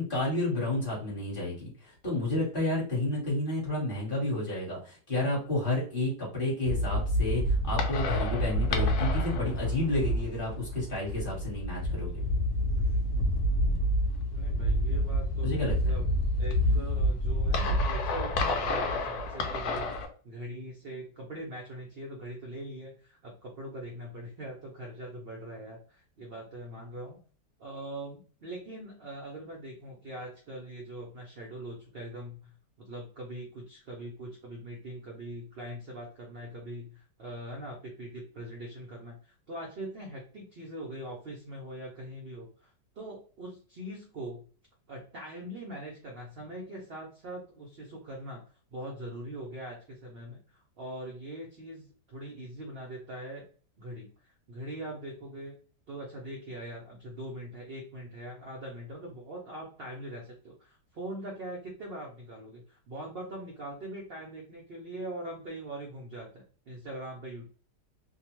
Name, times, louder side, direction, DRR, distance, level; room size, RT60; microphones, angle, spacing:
voice 1, 0.0-12.2 15.4-15.7 16.6-16.8, left 1 dB, 35° left, -4 dB, 1.1 m, -31 dB
sound 1, 6.7-20.1, left 1 dB, 70° left, 1.0 m, -28 dB
voice 2, 12.7-13.6 14.3-16.0 16.3-27.2 27.6-42.7 43.0-44.5 44.9-48.4 48.7-53.5 53.8-55.6 55.9-67.5, right 1 dB, 75° right, -1 dB, 0.5 m, -42 dB
2.8 x 2.0 x 3.0 m, 0.41 s
omnidirectional pair, 1.8 m